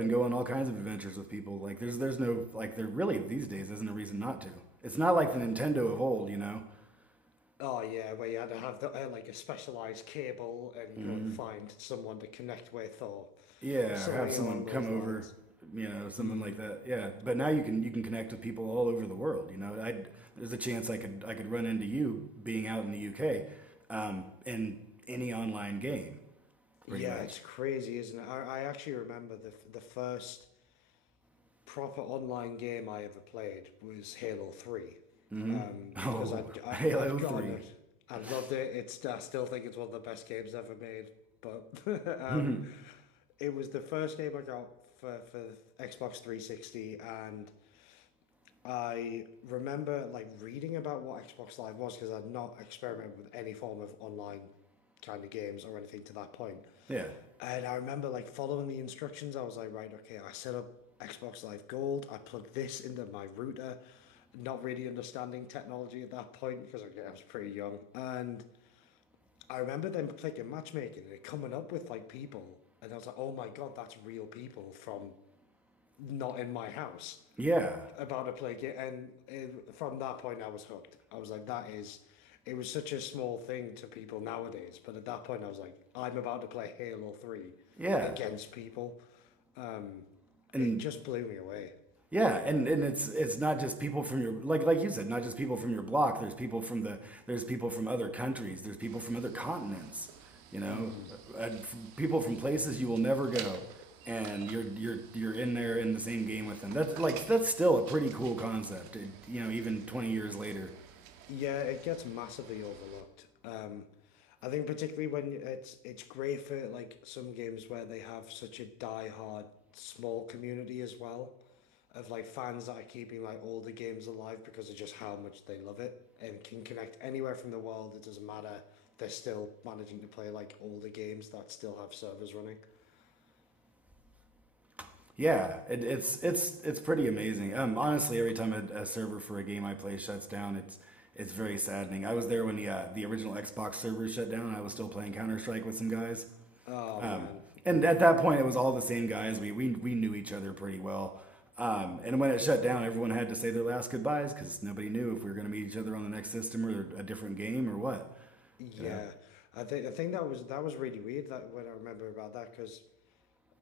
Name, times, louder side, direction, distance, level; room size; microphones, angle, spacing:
voice 1, 0.0-6.6 11.0-11.4 13.6-15.2 15.6-23.6 23.9-24.8 25.1-26.2 26.9-27.2 35.3-35.6 36.0-36.4 36.7-37.5 38.2-38.4 42.3-42.6 56.9-57.1 77.4-77.9 87.8-88.1 90.5-90.8 92.1-100.1 100.5-100.9 101.3-103.6 104.1-110.7 134.8-134.9 135.2-146.2 147.0-147.3 147.6-151.3 151.6-158.1 158.8-159.0, right 2 dB, 5° right, 1.0 m, -33 dB
voice 2, 7.6-15.3 16.2-16.6 26.9-30.5 31.7-35.0 35.5-37.7 38.1-41.1 41.4-43.1 43.4-44.7 45.0-48.1 48.6-54.5 55.0-57.1 57.4-60.7 61.0-68.4 68.8-68.9 69.5-75.2 76.0-77.2 77.9-87.6 88.0-90.1 90.6-91.8 100.7-101.1 111.3-113.9 114.1-121.3 121.9-132.6 133.0-133.1 146.7-147.9 158.6-162.8, left 10 dB, 55° left, 1.2 m, -40 dB
sound 1, 98.8-113.0, right 10 dB, 55° right, 2.0 m, -51 dB
25.0 x 8.8 x 4.9 m
supercardioid pair, 140°, 29 cm